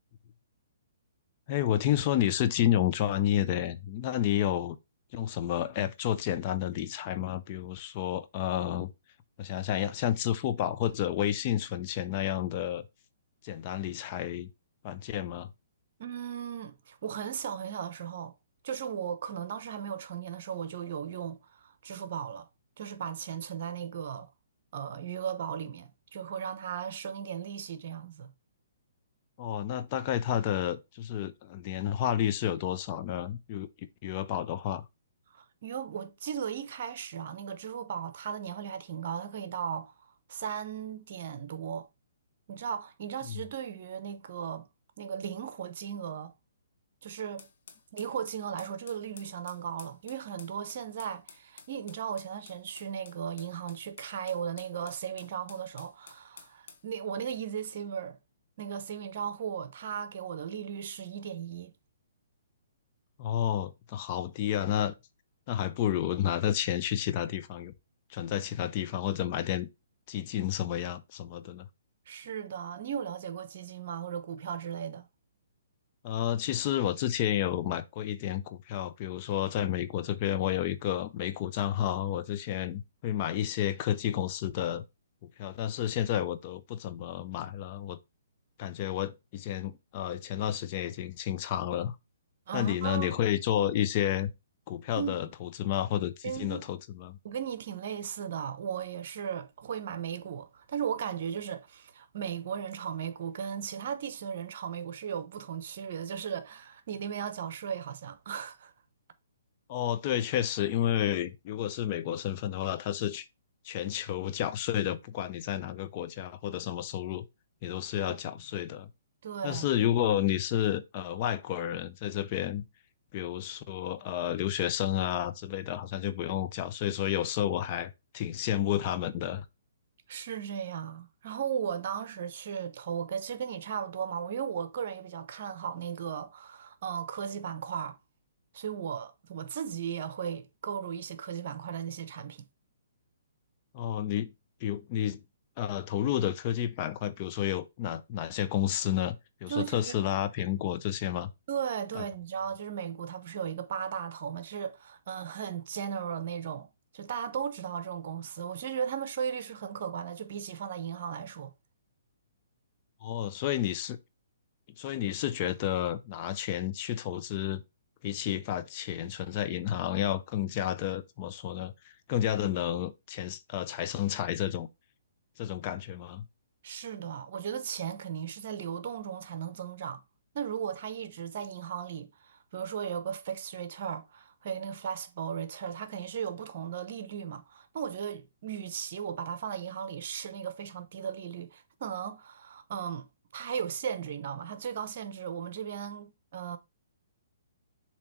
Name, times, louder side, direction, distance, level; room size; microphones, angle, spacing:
voice 1, 1.5-4.8 5.1-8.9 9.4-12.8 13.4-14.5 14.8-15.5 29.4-34.8 43.2-43.4 63.2-64.9 65.5-67.7 68.1-69.7 70.1-71.7 76.0-84.8 85.4-88.0 88.6-92.0 92.5-94.3 94.7-97.2 109.7-113.3 113.6-117.2 117.6-118.9 119.4-122.6 123.1-129.4 143.7-144.3 144.6-145.2 145.6-151.3 151.9-152.0 163.0-164.0 164.8-167.6 168.0-174.7 175.4-176.3, left 11 dB, 40° left, 0.6 m, -31 dB
voice 2, 16.0-18.3 18.6-22.5 22.8-24.3 24.7-28.3 35.3-39.9 40.3-41.9 42.5-44.7 45.0-46.3 47.0-47.5 47.9-58.2 58.6-61.7 72.1-75.1 92.5-93.2 95.0-95.2 96.2-96.6 97.2-108.7 117.9-118.2 119.2-119.7 130.1-138.0 138.5-142.5 149.5-149.9 151.5-156.7 156.9-161.5 176.6-180.0 180.3-193.1 193.3-196.6, right 8 dB, 55° right, 0.9 m, -36 dB
sound 1, 47.4-56.9, left 6 dB, 60° left, 1.2 m, -53 dB
7.1 x 3.0 x 4.4 m
hypercardioid pair, 145°, 0 cm